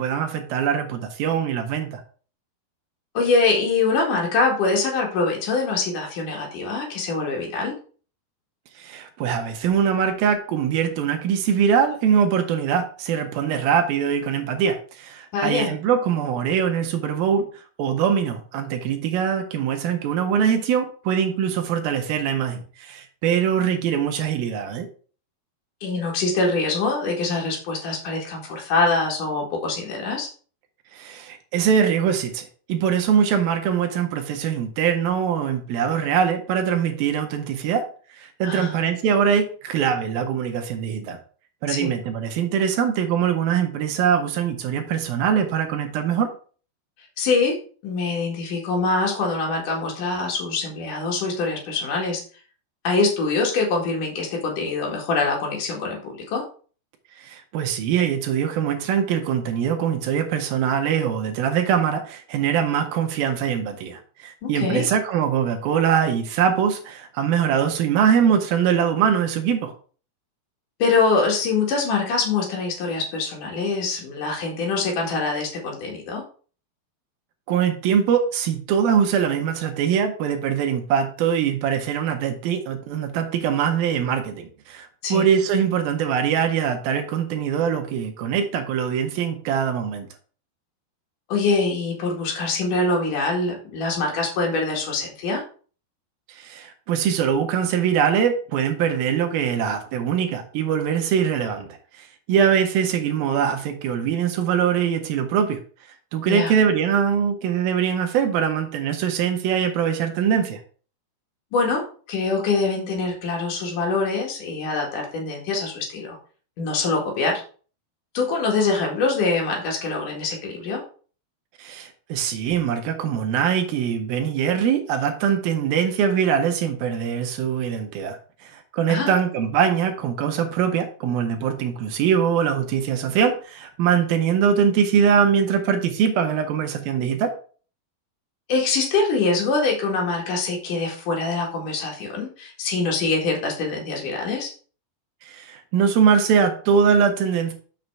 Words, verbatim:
puedan afectar la reputación y las ventas. Oye, ¿y una marca puede sacar provecho de una situación negativa que se vuelve viral? Pues a veces una marca convierte una crisis viral en oportunidad si responde rápido y con empatía. Hay Vaya. ejemplos como Oreo en el Super Bowl o Domino ante críticas que muestran que una buena gestión puede incluso fortalecer la imagen, pero requiere mucha agilidad, ¿eh? ¿Y no existe el riesgo de que esas respuestas parezcan forzadas o poco sinceras? Ese riesgo existe y por eso muchas marcas muestran procesos internos o empleados reales para transmitir autenticidad. La Ah, transparencia ahora es clave en la comunicación digital. Pero dime, sí. ¿te parece interesante cómo algunas empresas usan historias personales para conectar mejor? Sí, me identifico más cuando una marca muestra a sus empleados o historias personales. ¿Hay estudios que confirmen que este contenido mejora la conexión con el público? Pues sí, hay estudios que muestran que el contenido con historias personales o detrás de cámara genera más confianza y empatía. Y Ok. empresas como Coca-Cola y Zappos han mejorado su imagen mostrando el lado humano de su equipo. Pero si muchas marcas muestran historias personales, ¿la gente no se cansará de este contenido? Con el tiempo, si todas usan la misma estrategia, puede perder impacto y parecer una, tácti- una táctica más de marketing. Por Sí. eso es importante variar y adaptar el contenido a lo que conecta con la audiencia en cada momento. Oye, y por buscar siempre lo viral, ¿las marcas pueden perder su esencia? Pues si solo buscan ser virales, pueden perder lo que las hace únicas y volverse irrelevantes. Y a veces seguir modas hace que olviden sus valores y estilo propio. ¿Tú crees que Ya. deberían, que deberían hacer para mantener su esencia y aprovechar tendencias? Bueno, creo que deben tener claros sus valores y adaptar tendencias a su estilo, no solo copiar. ¿Tú conoces ejemplos de marcas que logren ese equilibrio? Sí, marcas como Nike y Ben Jerry adaptan tendencias virales sin perder su identidad. Ah, Conectan campañas con causas propias como el deporte inclusivo o la justicia social, manteniendo autenticidad mientras participan en la conversación digital. ¿existe el riesgo de que una marca se quede fuera de la conversación si no sigue ciertas tendencias virales? No sumarse a todas las tendencias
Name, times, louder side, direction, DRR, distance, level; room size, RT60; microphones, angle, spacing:
voice 1, 0.0-2.0 8.8-17.5 17.8-24.9 30.9-37.9 38.2-41.2 41.6-46.3 57.2-69.7 77.5-90.1 96.3-101.7 101.9-105.6 106.1-110.6 121.6-137.3 145.2-147.5, right 7 dB, 70° right, 5 dB, 2.7 m, -22 dB
voice 2, 3.1-7.7 15.3-15.7 25.8-30.3 38.4-38.8 41.7-41.9 47.2-47.6 47.8-52.2 52.8-56.4 64.4-64.8 70.8-76.2 85.0-85.3 91.3-95.4 106.3-106.5 111.5-116.2 116.6-117.4 118.1-120.8 128.9-129.1 138.5-144.5, left 3 dB, 55° left, -1 dB, 3.0 m, -24 dB
6.7 x 5.7 x 4.6 m, 0.41 s
omnidirectional pair, 4.9 m